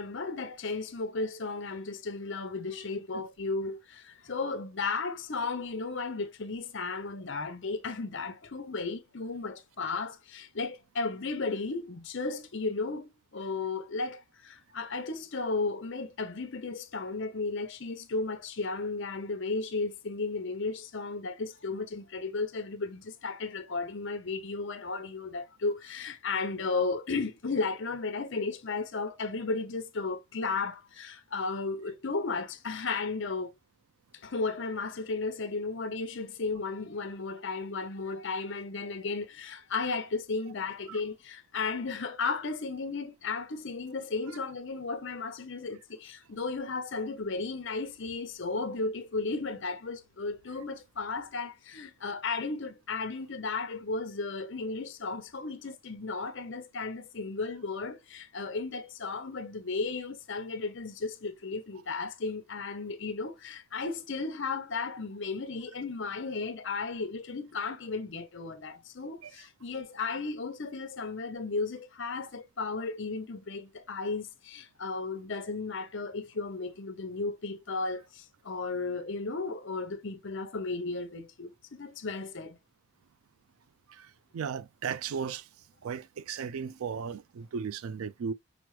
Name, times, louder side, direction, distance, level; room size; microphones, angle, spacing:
voice 1, 0.0-33.5 34.2-82.6, left 3 dB, 55° left, 0.7 m, -34 dB
voice 2, 83.9-85.5 85.8-88.3, right 6 dB, 75° right, 0.3 m, -36 dB
5.9 x 2.0 x 3.1 m
head